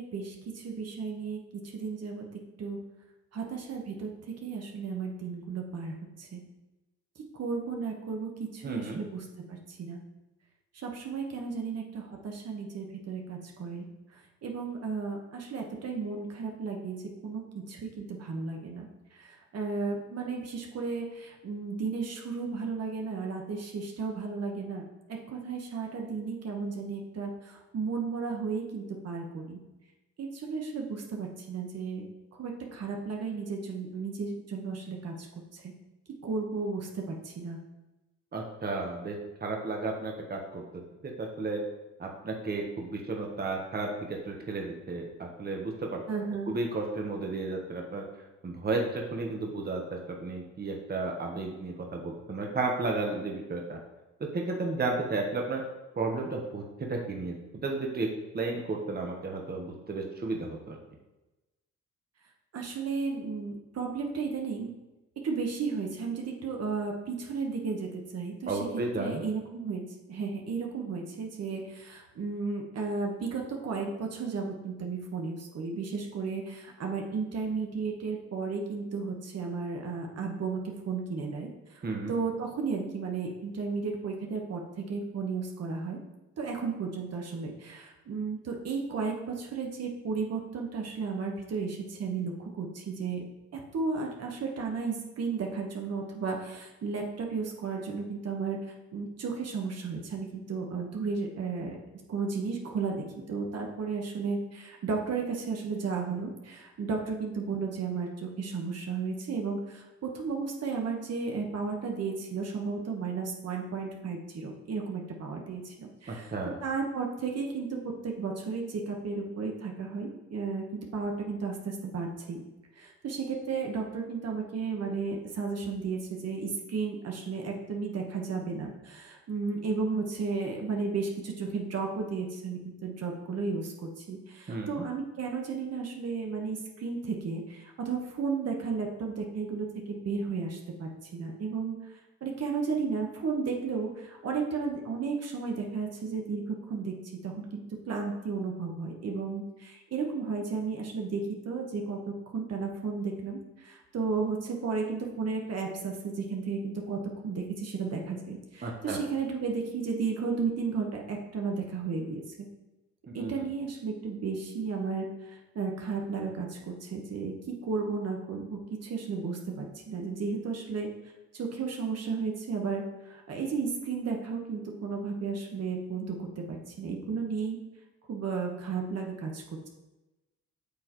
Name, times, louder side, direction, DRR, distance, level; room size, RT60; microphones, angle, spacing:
voice 1, 0.0-2.2 2.6-2.8 3.3-4.1 4.4-6.4 7.3-10.0 10.7-13.9 14.4-17.0 17.2-19.3 19.5-24.8 25.1-29.6 30.2-32.0 32.4-35.1 35.5-35.7 36.2-37.6 46.1-46.5 62.5-64.7 65.2-68.6 69.0-69.8 70.1-86.0 86.4-93.2 93.5-98.6 98.9-101.8 102.1-122.4 122.8-141.7 142.2-146.9 147.2-162.2 163.1-170.9 171.3-177.6 178.1-179.7, right 4 dB, 55° right, 1 dB, 1.3 m, -34 dB
voice 2, 8.6-9.0 38.3-41.6 42.0-46.0 46.5-48.0 48.4-53.8 54.2-55.6 56.0-57.4 57.6-58.1 58.3-60.8 68.5-69.2 81.8-82.1 116.1-116.5 134.5-134.7 158.6-159.0 163.1-163.3, right 3 dB, 30° right, 1 dB, 1.2 m, -33 dB
8.4 x 6.3 x 3.1 m, 1.0 s
cardioid pair, 90°, 30 cm